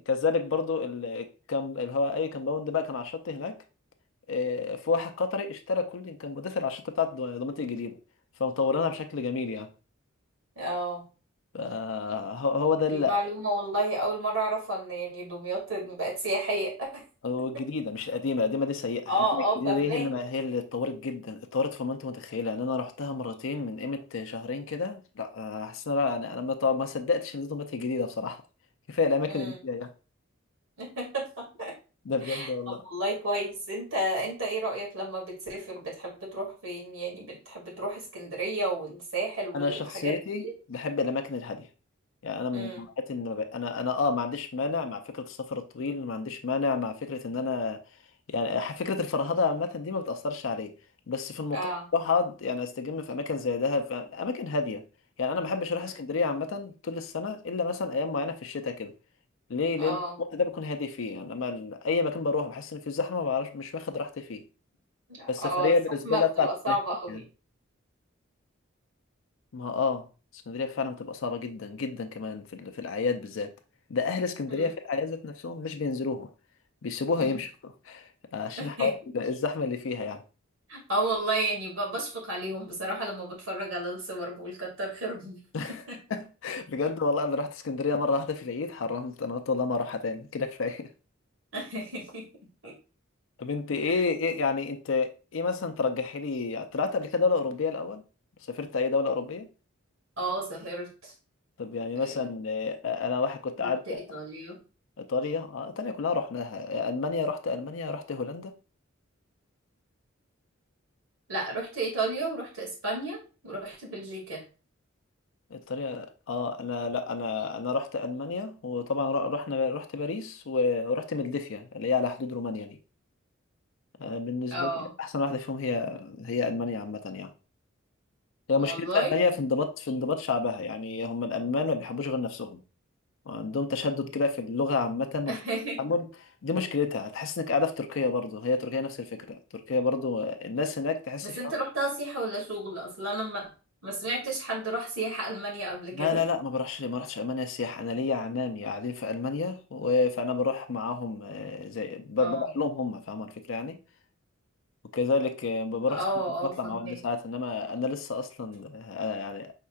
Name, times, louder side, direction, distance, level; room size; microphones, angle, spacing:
voice 1, 0.0-3.6 4.3-8.0 8.4-9.7 11.5-13.2 17.2-28.4 28.9-29.9 32.1-32.8 39.5-40.4 40.7-41.7 42.2-47.8 48.3-50.7 51.1-54.8 55.2-58.9 59.5-60.0 60.3-64.4 65.3-66.8 67.1-67.2 69.5-70.1 70.3-73.5 73.9-76.3 76.8-77.5 77.9-80.2 85.5-85.8 86.1-90.9 93.4-98.0 98.5-99.5 101.6-104.0 105.0-108.5 115.5-122.8 124.0-127.3 128.5-132.6 133.3-135.3 135.8-136.1 136.4-141.5 145.9-153.8 154.9-156.0 156.6-159.5, left 4 dB, 75° left, 0.5 m, -30 dB
voice 2, 10.6-11.1 12.9-17.0 19.1-20.1 29.3-29.6 30.8-31.7 32.2-40.2 40.4-40.5 42.5-42.8 51.5-51.9 59.8-60.2 65.1-65.8 66.0-67.2 74.5-74.7 77.2-77.3 78.6-78.9 80.7-85.4 85.7-86.0 91.5-92.2 92.6-92.7 100.2-101.1 102.0-102.1 103.6-104.6 111.3-114.4 124.5-124.9 128.6-129.1 135.3-135.8 141.2-143.5 143.8-146.2 152.2-152.5 155.9-157.0, right 1 dB, 90° right, 2.2 m, -32 dB
5.6 x 3.6 x 2.3 m
head